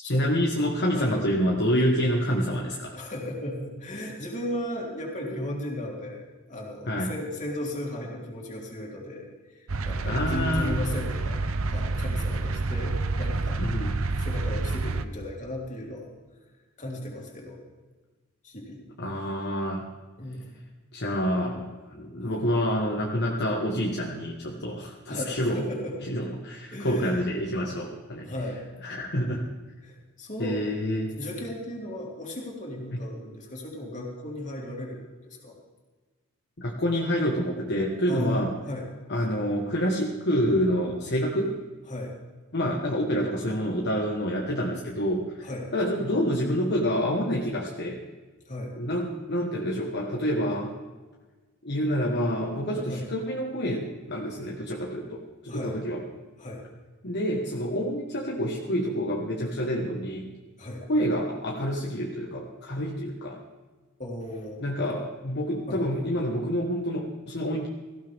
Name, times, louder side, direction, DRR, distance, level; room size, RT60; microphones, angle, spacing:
voice 1, 0.0-3.0 6.9-7.1 10.0-10.8 13.6-14.0 19.0-19.9 20.9-25.7 26.1-28.3 28.8-29.5 30.4-31.1 36.6-38.5 39.1-41.6 42.5-48.0 48.8-50.7 51.6-56.0 57.0-60.3 60.9-63.4 64.6-67.7, equal, 50° left, -1 dB, 1.5 m, -27 dB
voice 2, 2.9-9.3 9.5-11.4 11.7-13.6 14.2-16.1 16.8-17.6 18.4-18.8 20.2-20.6 22.2-22.4 25.1-26.1 26.7-27.2 28.2-28.6 29.8-30.6 31.1-35.6 38.1-38.9 41.9-42.2 45.4-45.7 48.4-48.8 52.9-53.0 55.5-55.8 56.4-56.6 60.6-60.8 64.0-64.7 65.7-65.8, left 1 dB, 35° left, -2 dB, 3.3 m, -35 dB
sound 1, 9.7-15.1, right 3 dB, 70° right, 0.8 m, -28 dB
18.0 x 15.5 x 3.6 m, 1.3 s
head